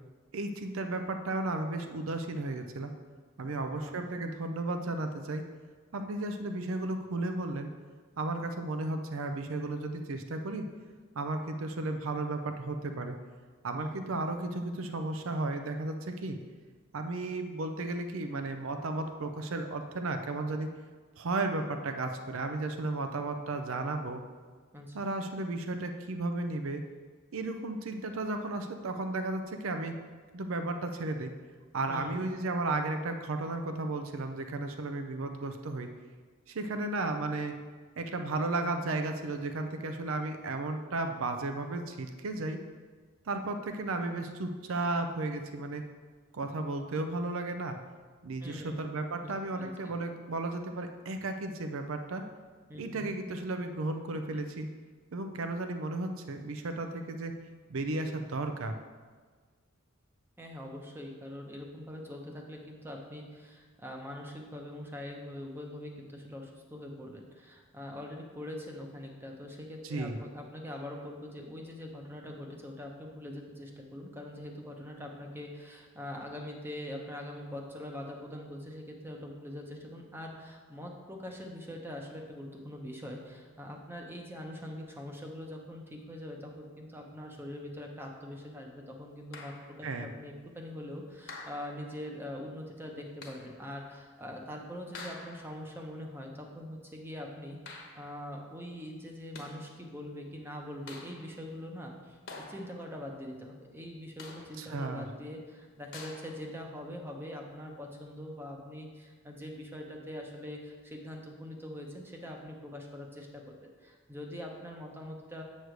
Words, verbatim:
এই চিন্তার ব্যাপারটা না আমি বেশ উদাসীন হয়ে গেছিলাম। আমি অবশ্যই আপনাকে ধন্যবাদ জানাতে চাই। আপনি যে আসলে বিষয়গুলো খুলে বললেন, আমার কাছে মনে হচ্ছে হ্যাঁ, বিষয়গুলো যদি চেষ্টা করি, আমার কিন্তু আসলে ভালো ব্যাপারটা হতে পারে। আমার কিন্তু আরো কিছু, কিছু সমস্যা হয়। দেখা যাচ্ছে কি, আমি বলতে গেলে কি মানে মতামত প্রকাশের অর্থে না কেমন জানি ভয়ের ব্যাপারটা কাজ করে। আমি যে আসলে মতামতটা জানাবো, আচ্ছা, তারা আসলে বিষয়টা কিভাবে নিবে? এরকম চিন্তাটা যখন আসে তখন দেখা যাচ্ছে কি আমি কিন্তু ব্যাপারটা ছেড়ে দেই। আর আমি হুম, ওই যে, যে আমার আগের একটা ঘটনার কথা বলছিলাম যেখানে আসলে আমি বিপদগ্রস্ত হই। সেখানে না মানে একটা ভালো লাগার জায়গা ছিল যেখান থেকে আসলে আমি এমনটা বাজেভাবে ছিটকে যাই, তারপর থেকে না আমি বেশ চুপচাপ হয়ে গেছি। মানে কথা বলতেও ভালো লাগে না। হুম, নিজস্বতার ব্যাপারটা আমি বুঝতে অনেকটাই পেরেছি। বলে বলা যেতে পারে একাকীর যে ব্যাপারটা, হুম, হুম, এটাকে কিন্তু আসলে আমি গ্রহণ করে ফেলেছি। এবং কেন জানি মনে হচ্ছে বিষয়টা থেকে যে বেরিয়ে আসা দরকার। হ্যাঁ, হ্যাঁ, অবশ্যই। কারণ এরকমভাবে চলতে থাকলে কিন্তু আপনি আ মানসিকভাবে এবং শারীরিকভাবে উভয়ভাবেই কিন্তু আসলে অসুস্থ হয়ে পড়বেন। আ অলরেডি পড়েছেনও খানিকটা। তো সেক্ষেত্রে জি, আপনা আপনাকে আবারও বলব যে ওই যে, যে ঘটনাটা ঘটেছে ওটা আপনি ভুলে যেতে চেষ্টা করুন। কারণ যেহেতু ঘটনাটা আপনাকে আ আগামীতে আপনার আগামী পথ চলায় বাধা প্রদান করছে সেক্ষেত্রে ওটা ভুলে যাওয়ার চেষ্টা করুন। আর মত প্রকাশের বিষয়টা আসলে একটা গুরুত্বপূর্ণ বিষয়। আ আপনার এই যে আনুষঙ্গিক সমস্যাগুলো যখন ঠিক হয়ে যাবে তখন কিন্তু আপনার শরীরের ভিতরে একটা আত্মবিশ্বাস আসবে। তখন কিন্তু মত প্রকাশে হ্যাঁ, আপনি একটুখানি হলেও আ নিজের আ উন্নতিটা দেখতে পারবেন। আর আ তারপরেও যদি আপনার সমস্যা মনে হয় তখন হচ্ছে গিয়ে আপনি আ ওই যে, যে মানুষ কি বলবে কি না বলবে এই বিষয়গুলো না চিন্তা করাটা বাদ দিয়ে দিতে হবে। এই বিষয়গুলো চিন্তা আচ্ছা, করা বাদ দিয়ে দেখা যাচ্ছে যেটা হবে, হবে আপনার পছন্দ বা আপনি আ যে বিষয়টাতে আসলে সিদ্ধান্ত উপনীত হয়েছেন সেটা আপনি প্রকাশ করার চেষ্টা করবেন। যদি আপনার মতামতটা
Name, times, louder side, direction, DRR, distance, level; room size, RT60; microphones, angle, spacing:
voice 1, 0.3-2.9 3.4-5.4 5.9-7.7 8.2-10.7 11.2-13.2 13.6-16.4 16.9-20.7 21.2-24.2 24.9-26.8 27.3-30.0 30.3-31.3 31.7-35.9 36.5-37.6 38.0-42.6 43.3-45.8 46.3-47.8 48.2-52.3 52.8-54.7 55.1-57.3 57.7-58.8 69.8-70.2 89.8-90.1 104.6-105.1, right 2 dB, 70° right, 6 dB, 0.5 m, -34 dB
voice 2, 3.5-4.0 13.7-14.0 24.7-25.0 31.9-32.3 48.4-48.9 49.6-49.9 52.7-53.1 60.4-115.4, left 1 dB, 10° right, 1 dB, 0.8 m, -43 dB
sound 1, 89.3-89.9 91.3-92.0 93.2-93.7 94.9-95.7 97.7-98.3 99.1-99.8 100.9-101.5 102.3-103.0 104.2-104.8 105.9-106.5, left 3 dB, 55° left, 1.1 m, -47 dB
8.1 x 3.2 x 6.3 m, 1.5 s
head